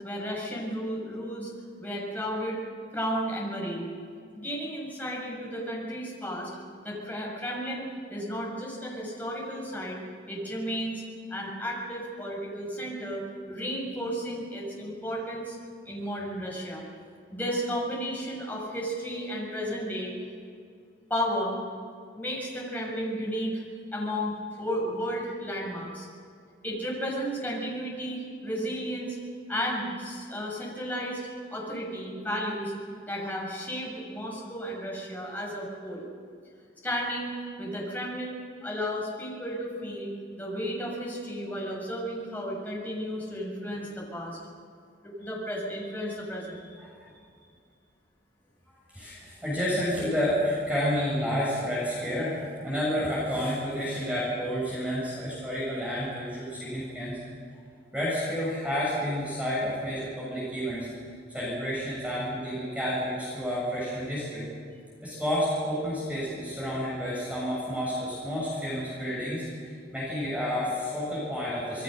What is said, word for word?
where Russian ru- rules were crowded, crowned, and worried. Gaining insight into the country's past, the Kre- Kremlin is not just a historical site, it remains an active political center, reinforcing its importance in modern Russia. This combination of history and present day power makes the Kremlin unique among wo- world landmarks. It represents continuity, resilience, and s- uh, centralized authority values that have shaped Moscow and Russia as a whole. Standing with the Kremlin allows people to feel the weight of history while observing how it continues to influence the past, the pres- influence the present. Adjacent to the Kremlin lies Red Square, another iconic location that holds immense historical and cultural significance. Red Square has been the site of major public events, celebrations, and political gatherings throughout Russian history. Its vast open space is surrounded by some of Moscow's most famous buildings, making it a focal point of the city.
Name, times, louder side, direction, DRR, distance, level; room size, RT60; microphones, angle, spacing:
voice 1, 0.0-1.5 1.8-2.6 2.9-3.9 4.3-6.5 6.8-10.0 10.3-11.0 11.3-15.6 15.8-16.8 17.3-20.1 21.1-21.5 22.1-23.6 23.9-26.1 26.6-29.2 29.5-31.2 31.5-32.7 33.1-36.1 36.8-38.4 38.6-40.1 40.4-44.4 45.0-46.8, equal, 10° left, -4 dB, 6.7 m, -33 dB
voice 2, 48.9-57.2 57.9-60.9 61.3-64.5 65.0-71.8, equal, 5° right, -7 dB, 7.4 m, -30 dB
27.5 x 21.5 x 6.7 m, 2.3 s
head